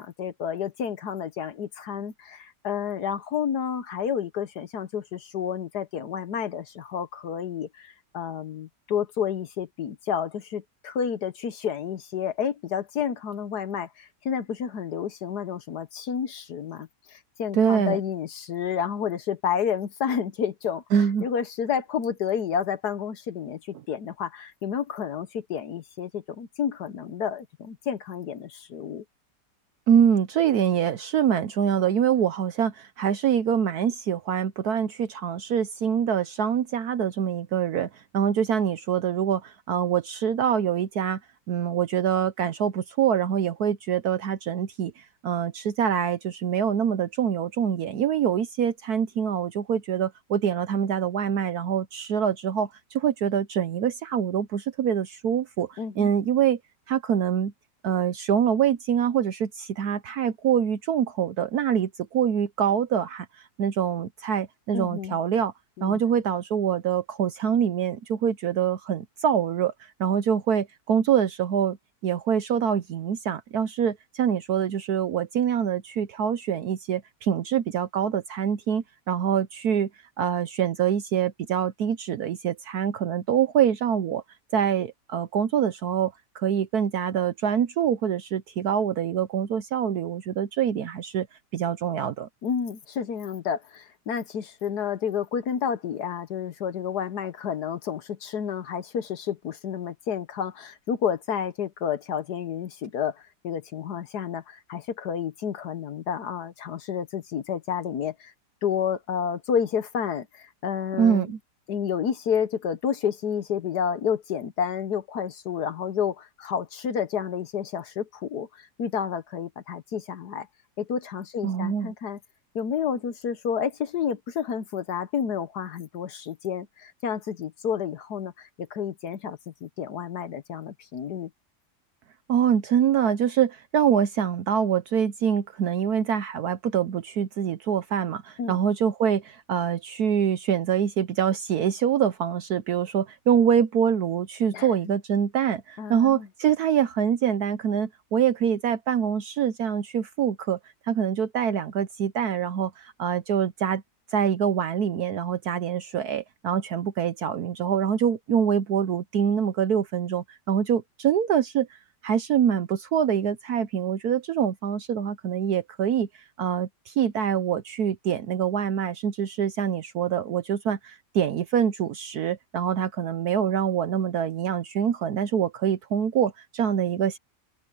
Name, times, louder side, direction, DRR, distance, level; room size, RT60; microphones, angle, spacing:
voice 1, 0.0-20.8 21.2-29.0 55.8-56.1 64.7-65.2 65.8-66.0 92.4-108.3 108.6-111.3 111.7-120.5 120.8-122.2 122.5-131.3 138.4-138.6 144.5-144.9 145.8-146.3, left 8 dB, 65° left, 1.5 m, -30 dB
voice 2, 17.5-18.0 20.9-21.3 29.9-41.2 41.5-56.6 56.9-57.5 57.8-63.3 63.6-65.5 65.8-71.8 72.0-79.9 80.2-84.2 84.5-91.3 91.5-92.3 111.0-111.4 121.4-121.9 132.3-150.6 150.9-153.8 154.1-161.7 162.0-166.1 166.4-177.2, right 8 dB, 65° right, 1.2 m, -25 dB
open air
omnidirectional pair, 1.9 m